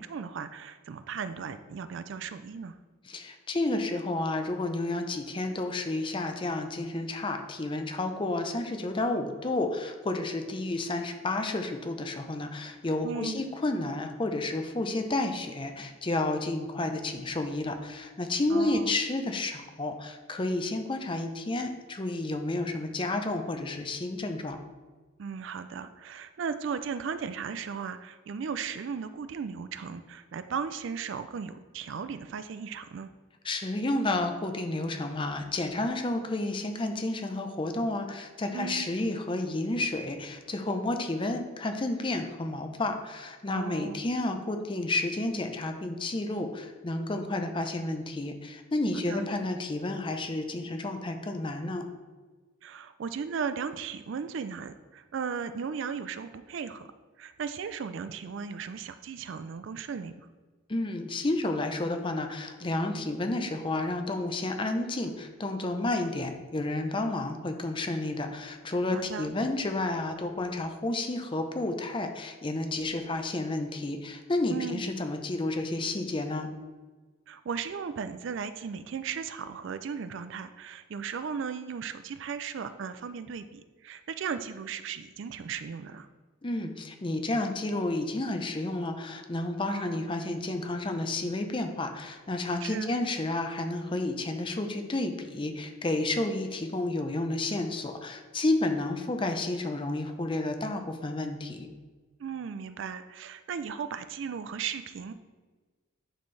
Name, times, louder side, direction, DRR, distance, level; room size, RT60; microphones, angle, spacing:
voice 1, 0.0-2.7 13.0-13.5 18.5-19.0 25.2-33.1 38.5-38.9 43.5-44.0 49.1-49.3 52.6-56.9 57.2-60.3 68.9-69.3 74.5-74.8 77.3-86.1 89.6-90.2 92.6-93.0 102.2-105.1, right 6 dB, 60° right, 11 dB, 0.4 m, -36 dB
voice 2, 3.1-24.6 33.4-51.8 60.7-76.5 86.4-101.7, left 2 dB, 25° left, 6 dB, 0.5 m, -31 dB
10.0 x 4.3 x 3.3 m, 1.3 s
head